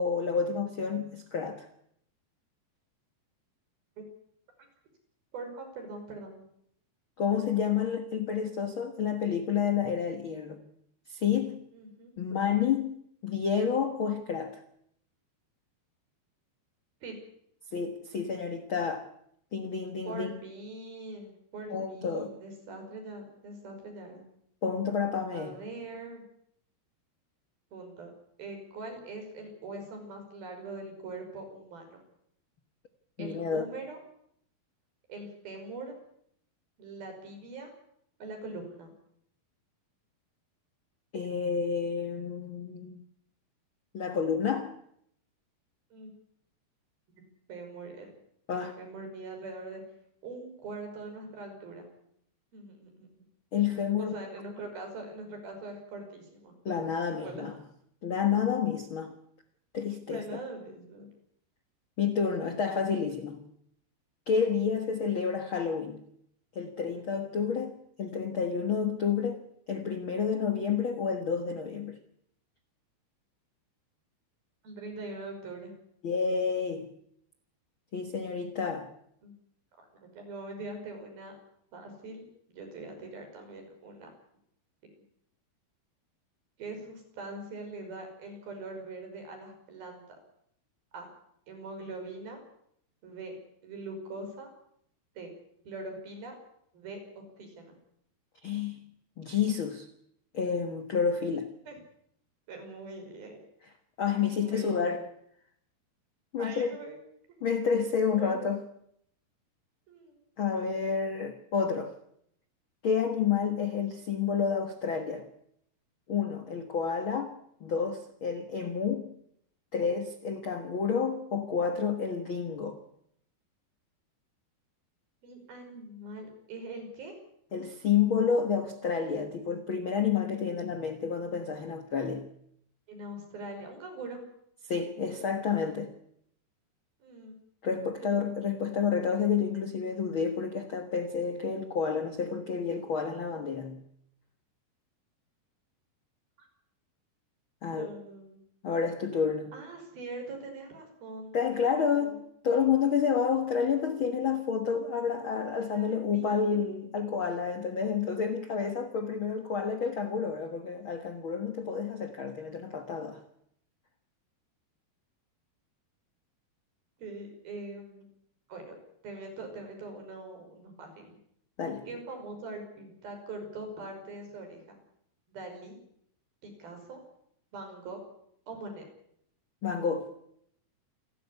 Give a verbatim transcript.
O la última opción, Scrat. Porfa, perdón, perdón. ¿Cómo se llama el, el perezoso en la película de la Era del Hielo? ¿Sid, Ujú. Manny, Diego o Scrat? Sí, Sí, sí, señorita. Ding, ding, ding, por ding. fin, por Punto. fin. Desastre ya, desastre ya era. Punto para A Pame. ver, punto. Eh, ¿cuál es el hueso más largo del cuerpo humano? ¿El Miedo. húmero, el fémur, la tibia o la columna? Em, ¿la columna? Mm, Fémur, el, el Ah, fémur mide alrededor de un cuarto de nuestra altura. el O fémur. sea, en, en nuestro caso, en nuestro caso es cortísimo. La nada Hola. misma. La nada misma. La Tristeza. nada mismo. Mi turno, esta es facilísima. ¿Qué día se celebra Halloween? ¿El treinta de octubre, el treinta y uno de octubre, el primero de noviembre o el dos de noviembre? El treinta y uno de octubre. ¡Yay! Sí, señorita. Mm, ahora, ya que vos me tiraste una fácil, yo te voy a tirar también una. Sí. ¿Qué sustancia le da el color verde a las plantas? A, hemoglobina, B, glucosa, C, clorofila, D, oxígeno. Jesus. Em, clorofila. Muy bien, Ay, me hiciste muy bien. sudar. Me, Ay, estre- güey. me estresé un rato. A ver, otro. ¿Qué animal es el símbolo de Australia? Uno, el koala. Dos, el emú. Tres, el canguro. O cuatro, el dingo. El animal, ¿es el qué? El símbolo de Australia, tipo el primer animal que te viene a la mente cuando pensás en Australia. En Australia, un canguro. Sí, exactamente. Mm, Respuesta, respuesta correcta, o sea que yo inclusive dudé porque hasta pensé que el koala, no sé por qué vi el koala en la bandera. Ah, No, no, no. ahora es tu turno. Ah, cierto, tenés razón, Está tenés claro, razón. todo el mundo que se va a Australia pues tiene la foto abra- a- alzándole upa al, Sí, al koala, ¿entendés? Entonces en mi cabeza fue primero el koala que el canguro, ¿verdad? Porque al canguro no te puedes acercar, te mete una patada. sí. Em, bueno, te meto, te meto uno, uno fácil. Dale. ¿Qué famoso artista cortó parte de su oreja? ¿Dalí, Picasso, Van Gogh o Monet? Van Gogh.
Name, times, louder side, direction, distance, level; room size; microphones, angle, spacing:
voice 1, 0.0-1.7 7.2-10.7 11.1-11.6 12.2-12.9 13.2-14.6 17.7-19.1 19.5-20.4 21.7-22.3 24.6-25.6 33.2-33.7 41.1-43.0 43.9-44.7 48.5-48.8 53.5-54.2 56.6-57.5 58.0-59.2 59.7-60.4 62.0-63.5 64.3-66.0 66.5-69.4 69.7-72.0 76.0-76.9 77.9-78.9 98.4-98.8 99.2-99.9 100.3-101.5 104.0-105.0 106.3-106.7 107.4-108.6 110.4-111.9 112.8-115.3 116.1-117.3 117.6-119.1 119.7-122.8 127.5-132.3 134.7-135.9 137.6-143.8 147.6-147.9 148.6-149.5 151.3-152.1 152.4-163.2 171.6-171.8 179.6-180.1, left 6 dB, 70° left, 1.2 m, -29 dB
voice 2, 5.3-6.5 11.7-12.1 17.0-17.2 20.1-24.2 25.3-26.2 27.7-28.1 28.4-32.0 33.2-34.0 35.1-36.0 36.8-37.7 38.2-38.9 45.9-46.1 47.2-48.1 48.5-49.8 50.2-51.9 52.5-53.1 54.0-56.5 57.2-57.5 60.0-61.1 62.5-62.6 74.6-75.8 79.2-79.3 79.8-81.3 81.7-82.2 82.5-84.1 86.6-90.0 90.9-91.1 91.5-92.4 93.0-93.3 93.6-94.5 95.2-95.3 95.7-96.4 96.7-97.7 101.7-101.8 102.5-103.4 104.4-105.0 106.4-107.0 107.3-107.5 108.1-108.5 109.9-110.2 125.2-127.1 132.9-134.2 137.0-137.3 138.0-138.2 146.4-146.5 147.7-148.4 149.5-152.2 155.7-156.8 167.0-168.1 168.5-168.8 169.0-171.2 171.9-174.8 175.3-175.8 176.4-177.0 177.5-178.0 178.5-178.9, right 2 dB, 60° right, 7.4 m, -42 dB
28.0 x 13.0 x 9.9 m
omnidirectional pair, 4.7 m